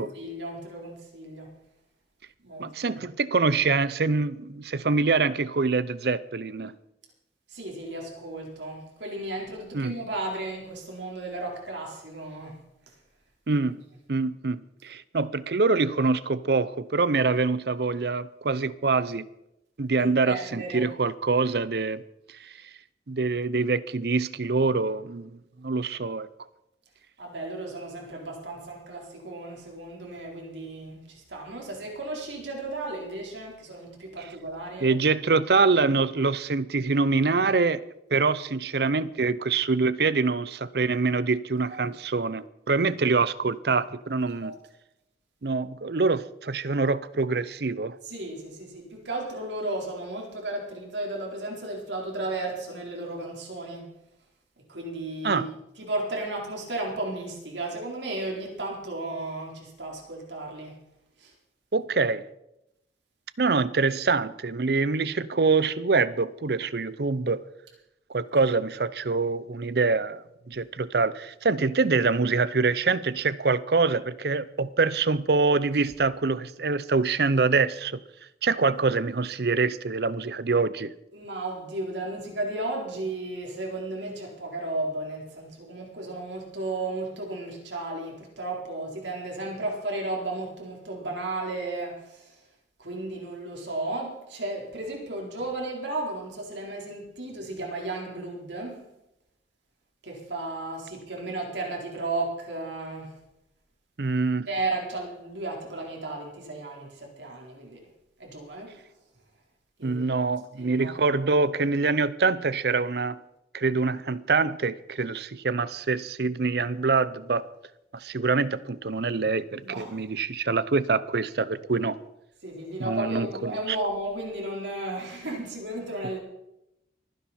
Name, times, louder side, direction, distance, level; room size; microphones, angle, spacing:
voice 1, 0.0-1.5 2.4-3.0 7.5-12.6 13.5-13.6 20.0-20.8 27.2-35.0 41.7-41.9 44.4-44.5 48.0-53.9 54.7-55.5 55.8-60.7 61.2-61.3 68.4-68.5 81.1-92.4 92.8-98.8 100.0-103.2 104.5-107.8 108.2-108.9 109.8-110.1 110.6-111.1 119.6-119.9 122.4-126.2, right 2 dB, 85° right, 4.2 m, -34 dB
voice 2, 2.6-6.7 9.7-9.9 13.5-13.8 14.1-19.3 19.8-22.0 22.4-22.5 23.1-25.3 25.6-26.3 34.8-37.8 38.1-44.5 45.4-48.0 55.2-55.5 61.7-62.2 63.4-67.4 68.1-70.2 70.5-78.0 78.4-80.9 104.0-104.5 109.8-113.2 113.5-117.5 117.9-122.0 122.8-123.8, right 4 dB, 65° right, 0.6 m, -25 dB
24.0 x 10.5 x 4.3 m
head